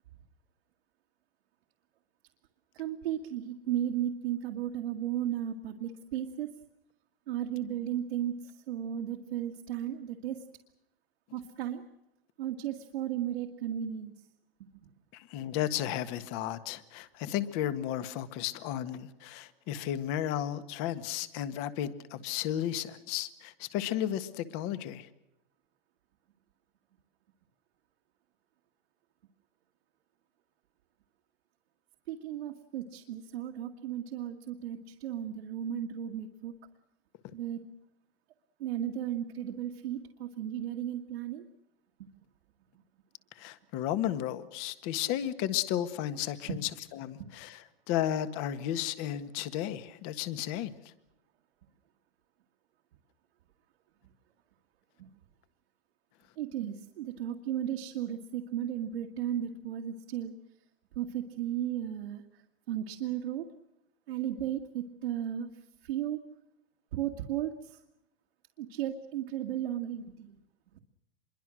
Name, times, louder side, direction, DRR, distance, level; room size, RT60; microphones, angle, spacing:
voice 1, 2.7-6.5 7.3-10.4 11.3-11.8 12.4-14.1 32.1-36.5 37.3-37.6 38.6-41.4 42.0-42.1 46.5-46.7 47.2-47.3 55.0-55.1 56.4-60.3 61.0-62.2 62.7-63.4 64.1-65.5 65.8-66.2 66.9-67.8 68.6-70.4 70.7-70.8, right 11 dB, 80° right, 2 dB, 2.0 m, -35 dB
voice 2, 15.1-25.1 43.3-50.7, left 11 dB, 45° left, 11 dB, 1.7 m, -33 dB
26.5 x 22.5 x 6.4 m, 0.87 s
supercardioid pair, 145°, 31 cm